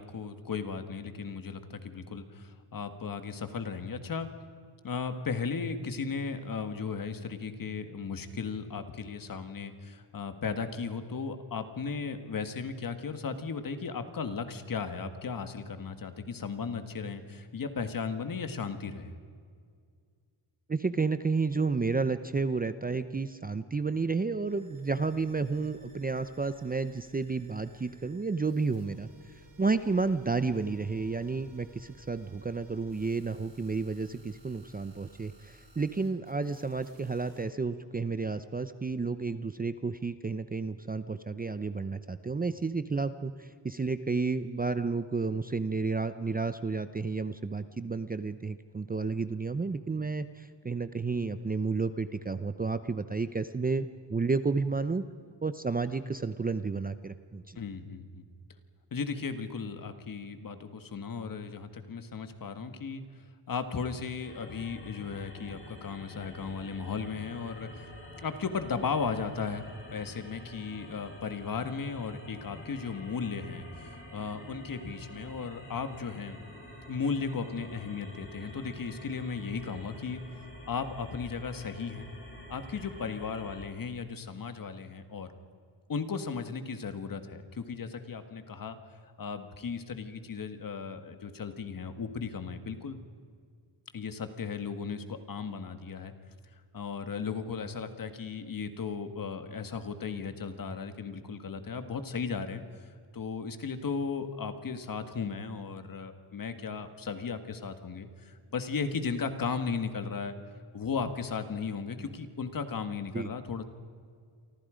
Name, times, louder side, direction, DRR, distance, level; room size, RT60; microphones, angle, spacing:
voice 1, 0.0-4.3 4.8-19.2 57.6-58.3 58.9-63.0 63.5-67.9 68.2-76.4 76.9-80.2 80.7-82.1 82.5-85.3 85.9-88.8 89.2-93.0 93.9-96.1 96.7-102.6 103.1-110.4 110.7-113.6, left 5 dB, 45° left, 9 dB, 1.8 m, -36 dB
voice 2, 20.7-29.1 29.6-55.0 55.4-57.6 113.1-113.3, right 4 dB, 20° right, 11 dB, 0.6 m, -31 dB
sound 1, 24.5-37.4, right 2 dB, 70° right, 7.7 m, -58 dB
sound 2, 64.2-83.7, left 1 dB, 25° left, 7.3 m, -48 dB
29.5 x 24.0 x 5.1 m, 2.1 s
wide cardioid pair, 165°, 46 cm